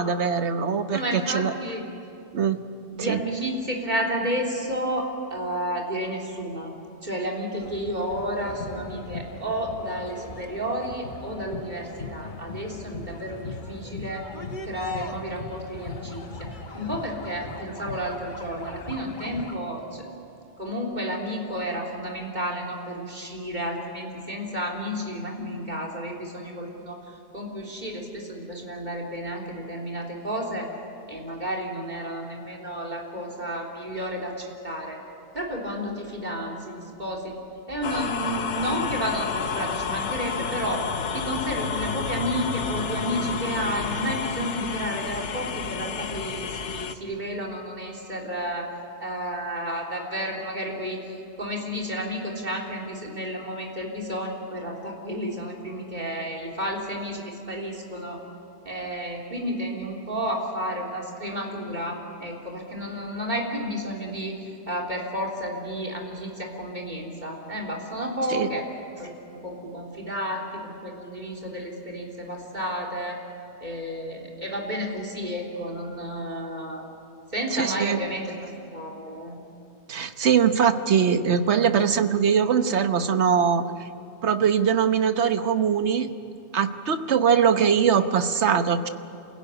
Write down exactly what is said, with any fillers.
ad avere, o perché no, ce l'ha... Mm, sì. Le amicizie create adesso uh, direi nessuna, cioè le amiche che io ho ora sono amiche o dalle superiori o dall'università. Adesso è davvero difficile creare nuovi rapporti di amicizia, un po' perché pensavo l'altro giorno, alla fine un tempo cioè, comunque l'amico era fondamentale, no, per uscire, altrimenti senza amici rimani in casa, avevi bisogno di qualcuno con cui uscire, spesso ti faceva andare bene anche determinate cose e magari non era nemmeno la cosa migliore da accettare. Però poi quando ti fidanzi, ti sposi, è un... non che vanno a strada, ci mancherebbe, però ti conservi con le poche amiche, pochi amici che hai, non hai bisogno di creare dei rapporti che in realtà poi si, si rivelano non essere uh, davvero, magari poi, come si dice, l'amico c'è anche nel momento del bisogno, poi in realtà quelli sono i primi che, i falsi amici che spariscono. Eh, quindi tendi un po' a fare una scrematura, ecco, perché non, non hai più bisogno di uh, per forza di amicizia a convenienza, eh, bastano poche, sì. Con cui confidarti, con cui hai condiviso delle esperienze passate, eh, e va bene così, ecco, non, senza sì, mai sì. ovviamente trascurarle. Sì, infatti eh, quelle per esempio che io conservo sono proprio i denominatori comuni a tutto quello che io ho passato.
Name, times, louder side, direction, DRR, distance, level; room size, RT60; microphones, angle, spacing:
voice 1, 0.0-1.5 2.3-2.6 3.0-3.2 68.3-68.5 77.5-78.0 79.9-83.9 84.2-86.1 86.5-88.9, right 7 dB, 80° right, 9 dB, 1.3 m, -22 dB
voice 2, 0.9-1.8 2.9-6.7 7.0-14.3 14.6-20.1 20.6-27.0 27.3-30.7 31.1-35.0 35.3-37.3 37.7-48.7 49.0-58.2 58.7-68.7 69.0-73.2 73.6-76.9 77.3-79.4, equal, 40° right, 0 dB, 3.7 m, -31 dB
sound 1, 7.6-19.6, left 3 dB, 45° left, 1.5 m, -38 dB
sound 2, 37.8-46.9, left 6 dB, 85° left, 1.2 m, -30 dB
28.0 x 16.5 x 9.8 m, 2.9 s
omnidirectional pair, 1.1 m